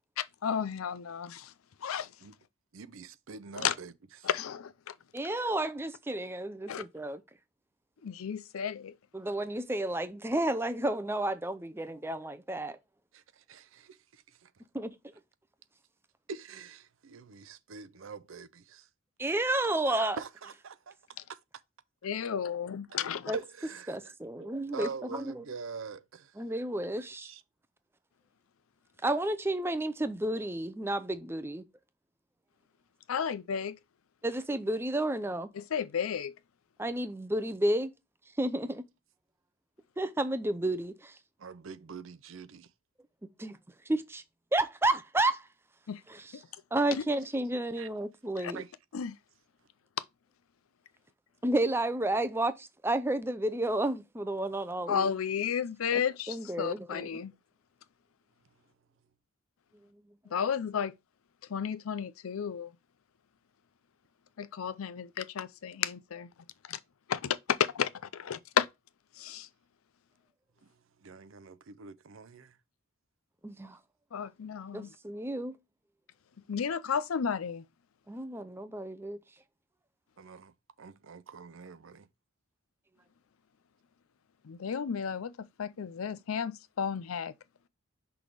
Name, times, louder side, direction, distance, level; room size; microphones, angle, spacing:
voice 1, 0.2-1.5 1.8-2.1 3.6-3.7 4.2-4.9 6.7-6.8 8.0-8.9 22.0-23.3 33.1-33.8 35.7-36.3 45.9-46.0 48.4-48.5 48.9-49.1 54.9-57.3 60.3-60.9 61.5-62.7 64.4-66.3 66.7-66.8 67.1-68.7 69.2-69.5 74.1-74.9 76.5-77.6 84.5-87.3, left 7 dB, 90° left, 0.5 m, -32 dB
voice 2, 2.7-4.3 13.1-14.5 16.3-18.9 19.9-21.0 21.3-21.4 23.3-26.3 27.0-27.4 41.4-42.7 47.7-47.9 48.5-48.7 71.0-72.6 80.2-80.5 80.8-82.1, right 5 dB, 75° right, 0.6 m, -45 dB
voice 3, 5.1-7.2 9.1-12.8 14.7-14.9 19.2-20.2 23.3-23.4 23.9-25.4 26.4-27.3 29.0-31.6 34.2-35.5 36.8-37.9 38.4-38.8 40.0-41.2 43.4-43.6 43.9-44.2 44.5-45.5 46.1-46.4 46.7-48.6 51.4-55.1 55.9-56.0 56.3-57.2 73.4-73.8 74.7-75.5 78.1-79.2, right 1 dB, 10° right, 0.5 m, -31 dB
6.0 x 3.4 x 4.8 m
head